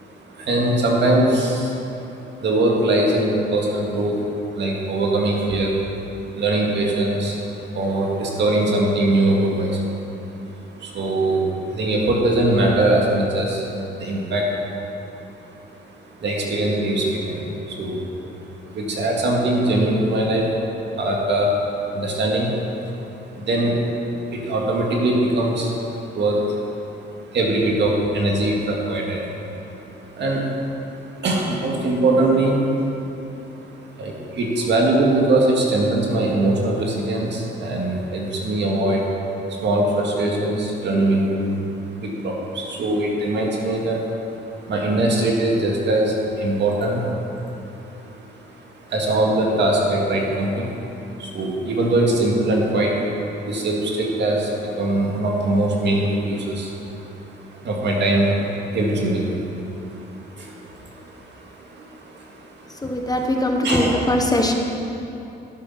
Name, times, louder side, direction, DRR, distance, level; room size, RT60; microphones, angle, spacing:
voice 1, 0.0-63.1 63.6-63.9, right 1 dB, 60° right, -2 dB, 2.2 m, -22 dB
voice 2, 62.8-64.5, left 1 dB, 20° left, 2 dB, 1.2 m, -21 dB
11.5 x 7.6 x 5.8 m, 2.9 s
cardioid pair, 90°, 20 cm